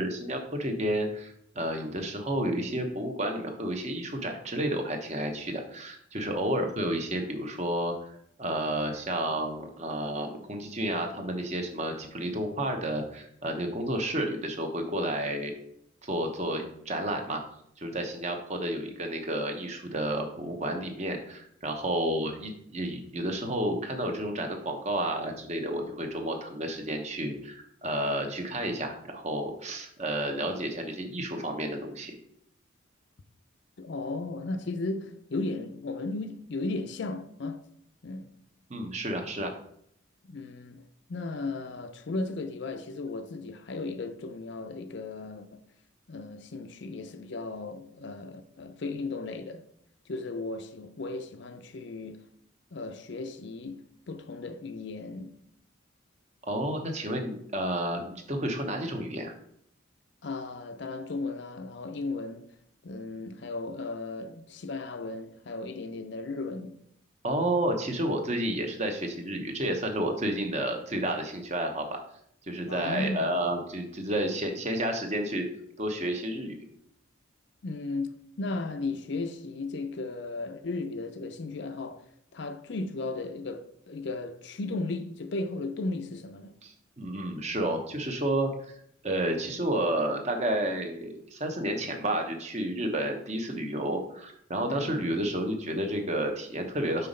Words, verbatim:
新加坡这边，呃，有的时候有一些博物馆里面会有一些艺术展之类的，我还挺爱去的。就是偶尔会有一些，比如说，呃，像呃宫崎骏啊，他们那些什么吉卜力动画的呃那个工作室，有的时候会过来做做展览嘛。就是在新加坡的有一个那个艺术的博物馆里面，然后一也有的时候看到有这种展的广告啊之类的，我就会周末腾个时间去呃去看一下，然后呃了解一下这些艺术方面的东西。哦，那其实有点，我们有有一点像啊。嗯嗯，是啊是啊。嗯，那除了这个以外，其实我自己还有一个重要的一个呃兴趣，也是比较呃呃非运动类的，就是我喜我也喜欢去呃学习不同的语言。哦，那请问呃你都会说哪几种语言啊？啊，当然中文啊，然后英文，嗯，还有呃西班牙文，还有一点点的日文。哦，其实我最近也是在学习日语，这也算是我最近的最大的兴趣爱好吧，就是在哦，呃就就在闲闲暇时间去多学一些日语。嗯，那你学习这个日语的这个兴趣爱好，它最主要的一个一个驱动力，就背后的动力是什么呢？嗯嗯，是哦，就是说，呃，其实我大概三四年前吧，就去日本第一次旅游，然后当时旅游的时候就觉得这个体验特别的好。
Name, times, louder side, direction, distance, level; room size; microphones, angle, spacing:
voice 1, 0.0-15.5 16.0-17.4 17.8-32.2 38.7-39.5 56.5-59.3 67.2-72.0 72.4-75.5 75.8-76.6 86.6-88.5 89.0-97.1, right 1 dB, 35° right, 0.9 m, -31 dB
voice 2, 33.8-37.6 38.0-38.3 40.2-45.7 46.1-49.6 50.1-52.3 52.7-55.4 60.2-62.5 62.8-66.8 72.6-73.3 77.6-82.1 82.3-86.6 94.7-95.0, left 3 dB, 55° left, 0.5 m, -35 dB
5.6 x 3.9 x 5.3 m
head